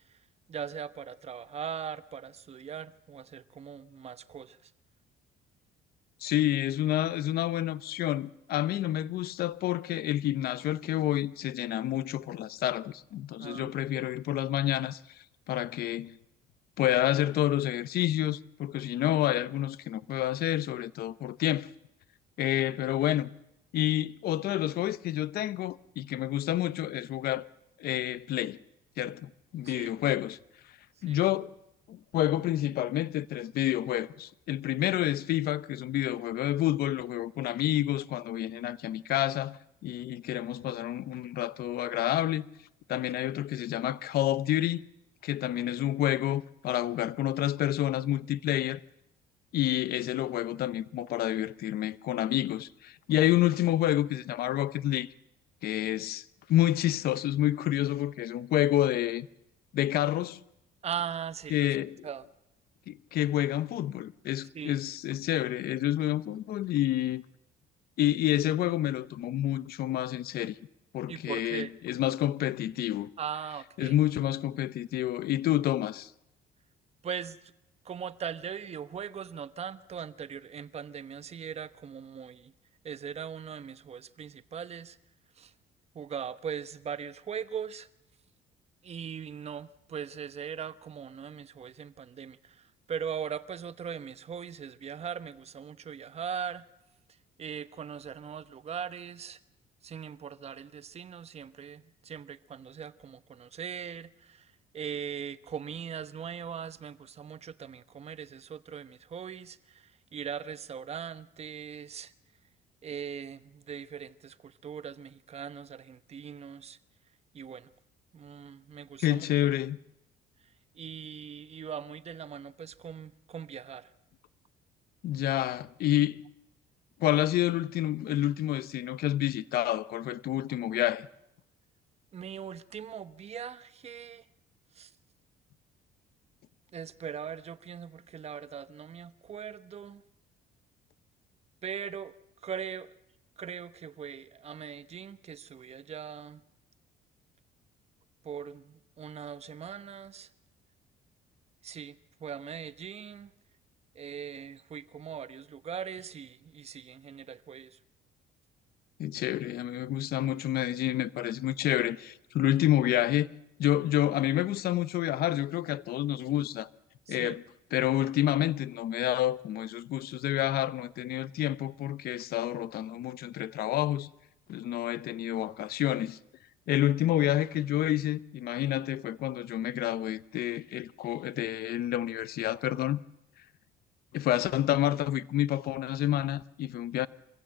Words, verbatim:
ya sea para trabajar, para estudiar o hacer como más cosas. Sí, es una, es una buena opción. A mí no me gusta porque el gimnasio al que voy se llena mucho por las tardes. Entonces yo Ah, prefiero ir por las mañanas para que pueda hacer todos los ejercicios, porque si no, hay algunos que no puedo hacer, sobre todo por tiempo. Eh, pero bueno, y otro de los hobbies que yo tengo y que me gusta mucho es jugar eh, Play, ¿cierto? sí, Videojuegos. sí. Yo juego principalmente tres videojuegos. El primero es FIFA, que es un videojuego de fútbol, lo juego con amigos cuando vienen aquí a mi casa y, y queremos pasar un, un rato agradable. También hay otro que se llama Call of Duty, que también es un juego para jugar con otras personas, multiplayer, y ese lo juego también como para divertirme con amigos. Y hay un último juego que se llama Rocket League, que es muy chistoso, es muy curioso porque es un juego de, de carros Ah, sí, lo he que, escuchado. que, que juegan fútbol. Es, Sí, es, es chévere, ellos juegan fútbol y, y, y ese juego me lo tomo mucho más en serio ¿y por porque qué? es más competitivo, Ah, es ok. mucho más competitivo. ¿Y tú, Tomás? Pues como tal de videojuegos, no tanto. Anterior, en pandemia sí era como muy... Ese era uno de mis juegos principales. Jugaba pues varios juegos y no, pues ese era como uno de mis hobbies en pandemia. Pero ahora pues otro de mis hobbies es viajar. Me gusta mucho viajar, eh, conocer nuevos lugares, sin importar el destino, siempre, siempre y cuando sea como conocer, eh, comidas nuevas, me gusta mucho también comer, ese es otro de mis hobbies, ir a restaurantes eh, de diferentes culturas, mexicanos, argentinos, y bueno, mm, me gusta Qué mucho eso. chévere. Y, y va muy de la mano pues con, con viajar. Ya, ¿y cuál ha sido el último, el último destino que has visitado? ¿Cuál fue tu último viaje? Mi último viaje, espera a ver, yo pienso porque la verdad no me acuerdo, pero creo, creo que fue a Medellín, que estuve allá por unas dos semanas. Sí, fue a Medellín, eh, fui como a varios lugares y, y sí, en general fue eso. Qué chévere, a mí me gusta mucho Medellín, me parece muy chévere. El último viaje, yo, yo, a mí me gusta mucho viajar, yo creo que a todos nos gusta, Sí, eh, pero últimamente no me he dado como esos gustos de viajar, no he tenido el tiempo porque he estado rotando mucho entre trabajos, pues no he tenido vacaciones. El último viaje que yo hice, imagínate, fue cuando yo me gradué de, el co- de la universidad, perdón, y fue a Santa Marta, fui con mi papá una semana y fue un viaje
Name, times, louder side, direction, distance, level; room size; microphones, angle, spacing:
voice 1, 0.5-4.7 13.4-13.8 29.6-29.9 31.1-31.2 60.8-61.8 62.0-62.3 64.5-64.8 71.1-71.7 73.2-74.0 77.0-77.4 77.8-82.5 82.8-85.0 85.4-85.5 85.9-87.9 88.8-96.6 97.4-99.4 99.8-112.1 112.8-116.8 117.3-117.7 118.1-119.3 120.7-123.9 132.1-134.2 134.7-134.9 136.7-140.0 141.6-142.2 142.4-142.9 143.4-146.4 148.2-150.3 151.6-153.3 153.9-157.8 167.1-167.4, right 7 dB, 40° right, 1.0 m, -40 dB
voice 2, 6.2-15.0 15.5-16.2 16.8-21.7 22.4-23.3 23.7-27.4 27.8-28.6 29.0-30.4 31.0-31.5 31.9-42.5 42.9-44.8 45.2-48.8 49.5-55.1 55.6-59.3 59.7-60.4 61.5-62.1 62.9-67.2 68.0-70.5 70.9-73.1 73.8-76.1 119.0-119.8 125.0-126.3 127.0-131.1 159.0-163.3 163.6-166.7 167.1-167.4 167.7-174.1 174.5-176.2 176.7-183.0 184.1-187.1, left 13 dB, 65° left, 0.7 m, -29 dB
24.5 x 15.5 x 7.7 m
cardioid pair, 110°, 17 cm